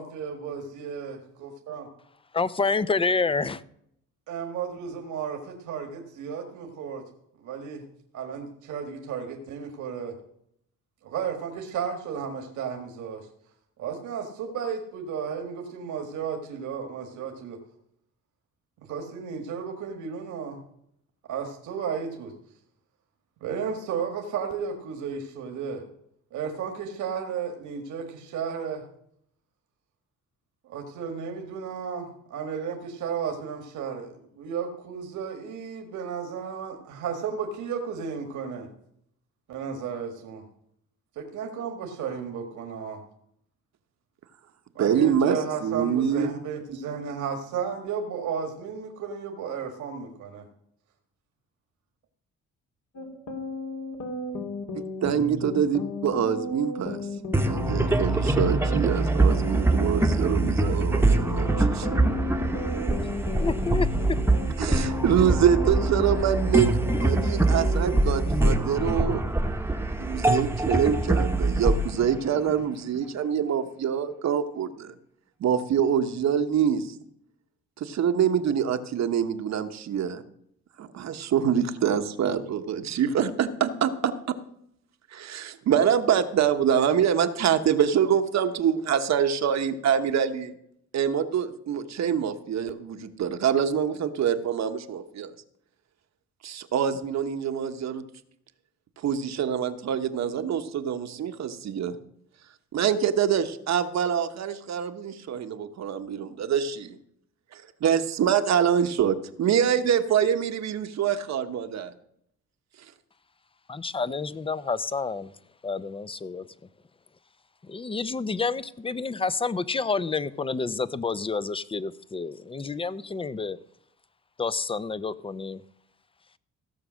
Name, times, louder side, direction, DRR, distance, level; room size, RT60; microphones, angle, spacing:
voice 1, 0.0-1.9 4.3-7.0 7.4-7.9 8.1-10.2 11.0-13.3 13.8-17.6 18.8-20.6 21.2-22.3 23.4-25.8 26.3-28.9 30.6-38.7 39.5-40.4 41.2-43.0 44.8-50.4, right 6 dB, 75° right, 3 dB, 1.7 m, -33 dB
voice 2, 2.3-3.6 63.0-64.2 113.7-115.3 115.6-116.4 117.6-123.6 124.4-125.6, left 4 dB, 20° left, 17 dB, 0.6 m, -29 dB
voice 3, 44.8-46.3 54.7-57.0 57.4-62.0 64.6-69.2 70.0-74.9 75.4-76.9 77.8-80.2 80.8-84.4 85.1-90.5 90.9-95.3 96.4-98.0 99.0-102.0 102.7-107.0 107.8-111.9, right 8 dB, 60° right, 8 dB, 1.1 m, -25 dB
sound 1, 52.9-68.6, left 2 dB, 65° left, 2.4 m, -34 dB
sound 2, 57.3-73.0, right 2 dB, 10° right, 1.0 m, -24 dB
16.0 x 6.8 x 6.3 m, 0.72 s
cardioid pair, 90°, 30 cm